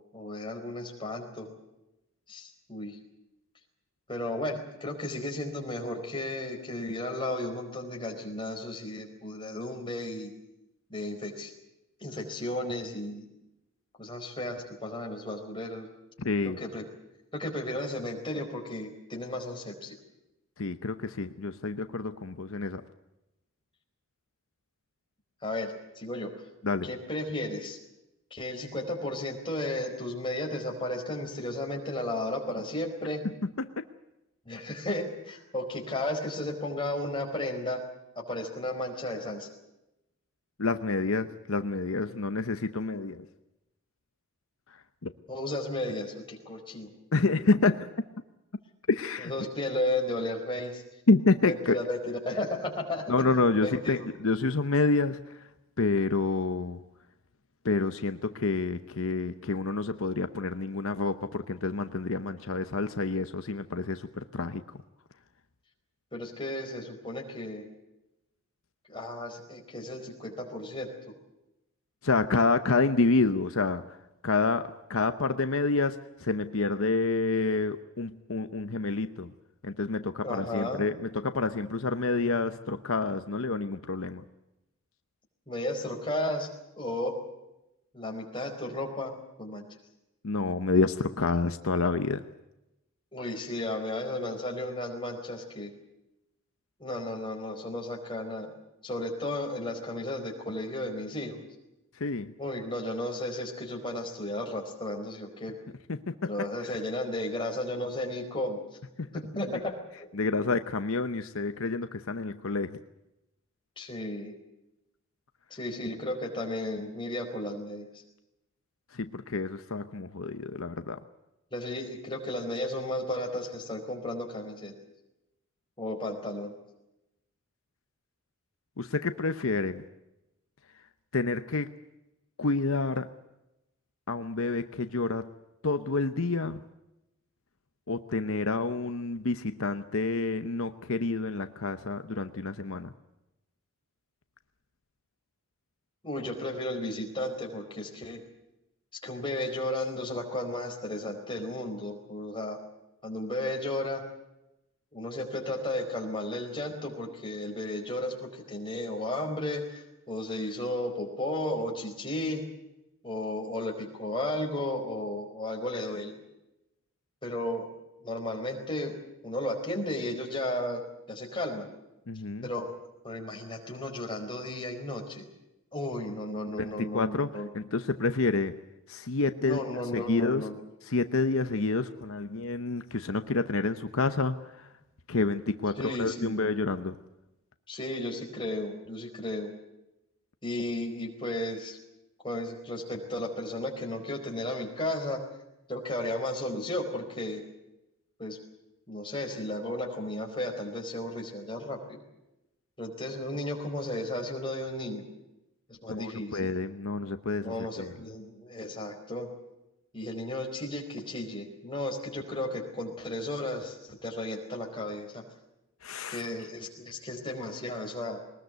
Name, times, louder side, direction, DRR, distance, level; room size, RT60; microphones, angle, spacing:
voice 1, 0.1-1.5 2.3-3.0 4.1-10.3 10.9-11.5 12.0-13.3 14.0-15.9 16.4-16.8 17.3-19.9 25.4-26.3 26.8-27.8 28.3-33.2 34.5-37.8 38.3-39.5 45.3-46.9 49.2-50.8 51.4-53.3 53.6-54.0 66.1-67.7 68.9-70.9 80.2-80.8 85.5-86.5 86.8-87.1 87.9-89.1 89.4-89.6 93.1-95.7 96.8-98.5 98.8-101.5 102.4-105.5 106.2-108.6 109.1-110.1 113.8-114.3 115.5-118.0 121.5-124.7 125.8-126.5 146.0-148.2 149.0-152.6 153.0-154.0 154.9-162.4 163.0-166.1 167.2-167.7 168.0-169.0 169.2-170.8 171.1-171.7 172.4-172.7 173.0-175.2 175.7-177.5 179.4-180.6 185.8-186.6 187.7-189.5 190.4-191.8 192.2-195.2 195.7-197.4 198.2-198.4 198.9-202.0 202.8-205.0 205.7-206.5 207.4-209.3 209.9-215.2 216.1-218.2, left 1 dB, 25° left, 1 dB, 4.4 m, -34 dB
voice 2, 16.2-16.6 20.6-22.8 26.6-26.9 33.4-33.7 40.6-43.3 45.0-45.1 47.1-47.9 48.9-49.3 51.1-51.8 53.1-55.4 55.8-56.8 57.6-64.6 72.0-74.0 74.2-79.3 79.6-84.2 90.2-92.2 102.0-102.3 105.9-106.7 109.0-109.1 110.1-112.8 118.9-121.0 128.8-129.8 131.1-131.7 132.4-133.1 134.1-135.3 135.6-136.6 137.9-142.9 172.1-172.5 176.6-178.5 178.9-179.6 179.9-180.5 180.8-184.7 185.1-187.0 205.9-207.9 215.8-216.2, left 3 dB, 75° left, 9 dB, 0.9 m, -28 dB
22.0 x 20.0 x 8.0 m, 0.92 s
head